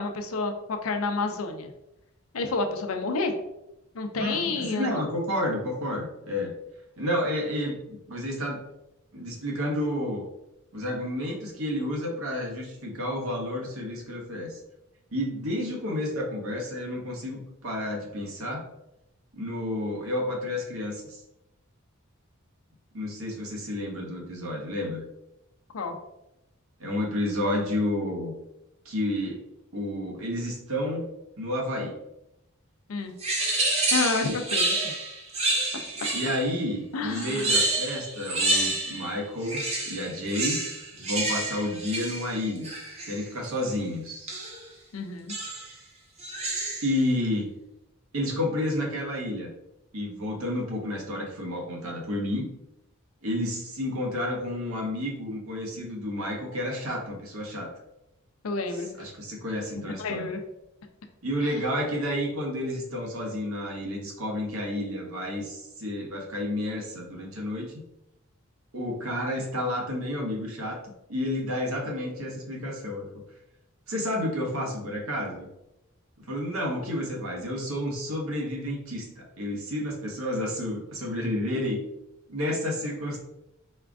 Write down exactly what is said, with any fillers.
uma pessoa qualquer na Amazônia. Ele falou, a pessoa vai morrer. Não tem... Não, não, concordo, concordo. É. Não, é, é, você está explicando os argumentos que ele usa para justificar o valor do serviço que ele oferece. E desde o começo da conversa, eu não consigo parar de pensar no Eu, a Patroa e as Crianças. Não sei se você se lembra do episódio, lembra? Qual? É um episódio que o, eles estão no Havaí. Hum. Ah, acho que eu sei. E aí, no meio da festa, o Michael e a Jay vão passar o dia numa ilha, querem ficar sozinhos. Uhum. E eles ficam presos naquela ilha. E voltando um pouco na história que foi mal contada por mim, eles se encontraram com um amigo, um conhecido do Michael, que era chato, uma pessoa chata. Eu lembro. Acho que você conhece então a história. Eu lembro. E o legal é que daí, quando eles estão sozinhos na ilha, descobrem que a ilha vai, ser, vai ficar imersa durante a noite. O cara está lá também, o amigo chato, e ele dá exatamente essa explicação. Você sabe o que eu faço por acaso? Eu falo, não, o que você faz? Eu sou um sobreviventista. Eu ensino as pessoas a, so a sobreviverem nessas circunstâncias.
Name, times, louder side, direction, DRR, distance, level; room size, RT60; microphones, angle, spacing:
voice 1, 0.0-1.7 2.3-3.3 3.9-5.1 25.7-26.0 32.9-33.1 33.9-34.9 35.7-35.8 36.9-37.5 44.9-45.3 58.4-58.9 59.8-60.4 61.4-61.5, left 3 dB, 80° left, 5 dB, 0.6 m, -30 dB
voice 2, 4.2-6.5 7.0-8.6 9.1-10.2 10.7-14.6 15.1-18.6 19.3-21.2 22.9-25.0 26.8-28.3 28.8-29.4 29.7-31.1 31.4-31.9 34.2-34.4 36.1-40.6 41.0-42.7 43.1-44.3 46.8-47.5 48.1-49.5 49.9-52.5 53.2-57.7 59.0-60.3 61.2-67.7 68.7-70.8 71.1-73.1 73.9-75.5 76.2-81.8 82.3-83.2, left 1 dB, 80° right, -1 dB, 1.1 m, -30 dB
sound 1, 33.2-36.6 37.1-39.1 39.4-43.2 44.3-44.6 45.3-45.7 46.2-47.0, right 2 dB, 30° right, 0.8 m, -28 dB
4.3 x 2.5 x 3.5 m, 0.88 s
head